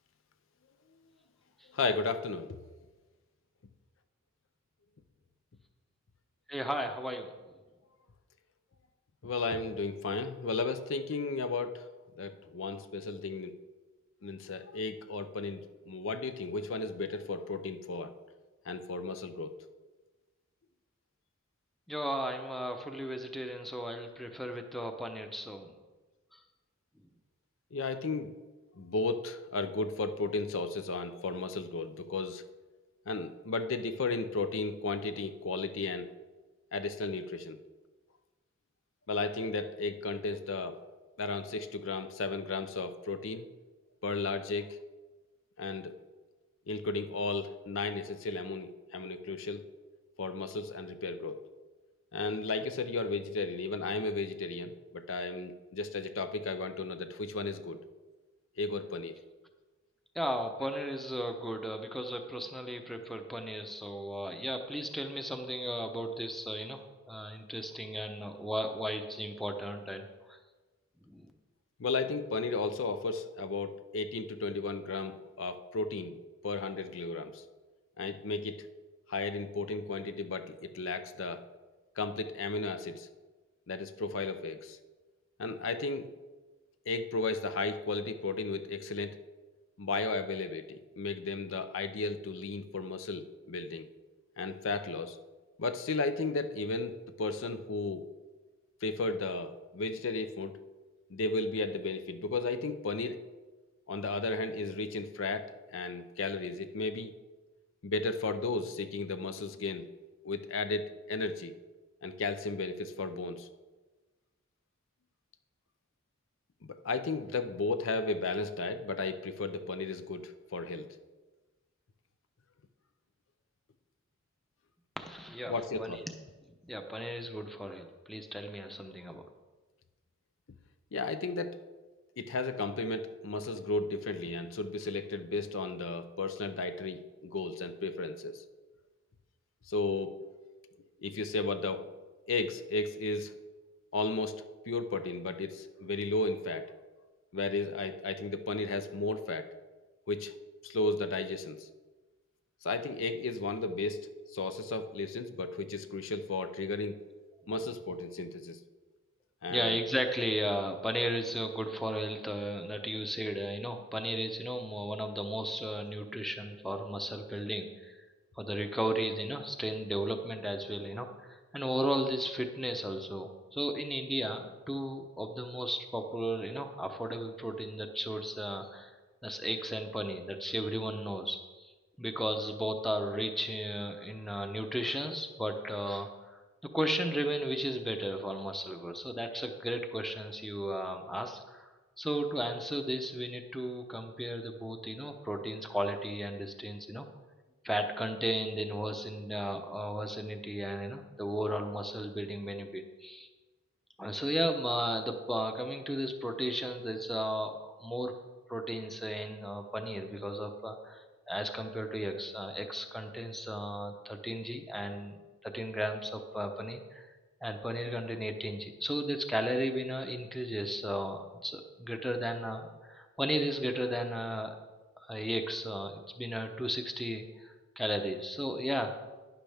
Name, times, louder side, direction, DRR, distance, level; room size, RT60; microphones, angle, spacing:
voice 1, 1.7-2.5 9.2-11.8 12.2-13.5 14.2-15.6 15.9-18.1 18.7-19.5 27.7-28.3 28.8-32.4 33.1-36.1 36.7-37.6 39.1-40.8 41.2-43.5 44.0-44.8 45.6-45.9 46.7-49.6 50.2-51.4 52.1-57.8 58.6-59.1 71.8-76.2 76.4-77.4 78.0-78.7 79.1-81.4 82.0-83.1 83.7-84.8 85.4-86.1 86.9-89.2 89.8-93.9 94.4-95.2 95.6-98.1 98.8-100.5 101.1-103.2 103.9-107.1 107.8-109.9 110.2-111.5 112.0-113.5 116.8-120.9 125.5-126.0 130.9-131.6 132.2-138.4 139.7-140.1 141.0-141.9 142.3-143.3 143.9-146.7 147.3-149.5 150.1-150.3 150.6-151.7 152.6-154.1 154.3-157.0 157.5-158.6 159.4-159.8, left 3 dB, 65° left, 11 dB, 0.5 m, -34 dB
voice 2, 6.5-7.3 21.9-25.7 26.3-26.4 60.1-70.4 71.0-71.3 125.0-126.0 126.6-129.2 159.5-168.0 168.4-178.9 179.2-181.7 182.0-186.4 186.7-191.7 192.0-197.1 197.6-203.3 204.0-208.1 208.5-217.1 217.4-224.5 225.0-228.9, equal, ahead, 5 dB, 0.7 m, -35 dB
11.5 x 10.0 x 3.5 m, 1.2 s
head